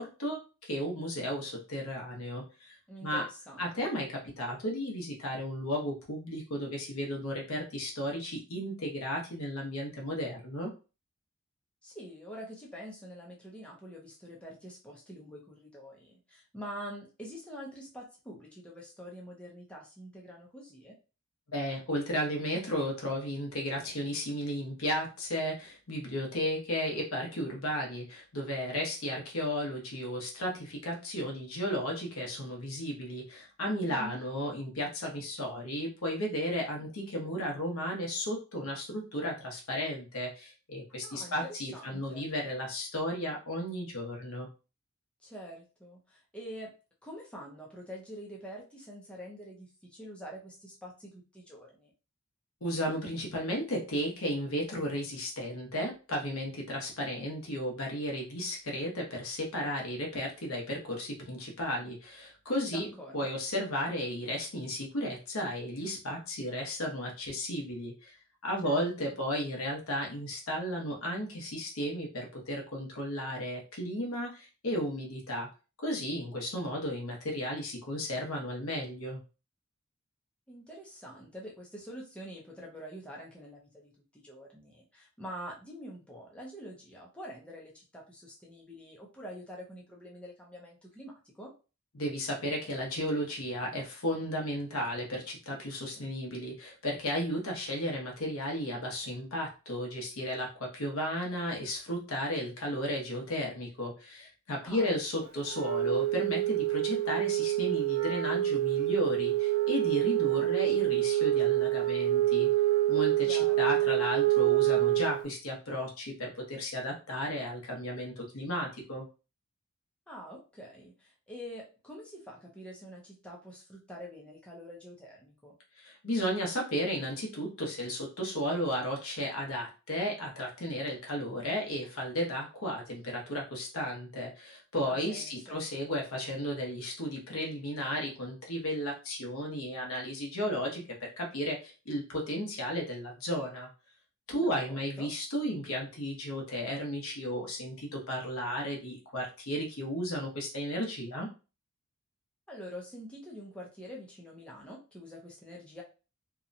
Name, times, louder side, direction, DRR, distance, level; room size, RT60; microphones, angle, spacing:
voice 1, 0.0-2.8 3.0-3.2 3.6-10.7 21.5-44.5 52.6-62.9 63.1-68.1 68.4-75.5 75.8-79.2 91.9-112.5 112.9-119.0 125.8-143.7 144.3-151.3, equal, 85° left, 0 dB, 0.9 m, -34 dB
voice 2, 2.9-3.9 11.8-21.0 33.9-34.2 41.0-42.2 45.2-46.7 47.0-51.9 62.7-63.3 68.6-69.1 80.5-91.5 104.6-105.3 113.2-113.7 120.1-125.5 134.9-135.6 144.3-145.1 152.5-155.8, equal, 5° left, -3 dB, 0.6 m, -46 dB
Wind instrument woodwind instrument, 105.5-115.2, right 15 dB, 60° right, 0.4 m, -27 dB
2.8 x 2.2 x 2.5 m, 0.33 s
head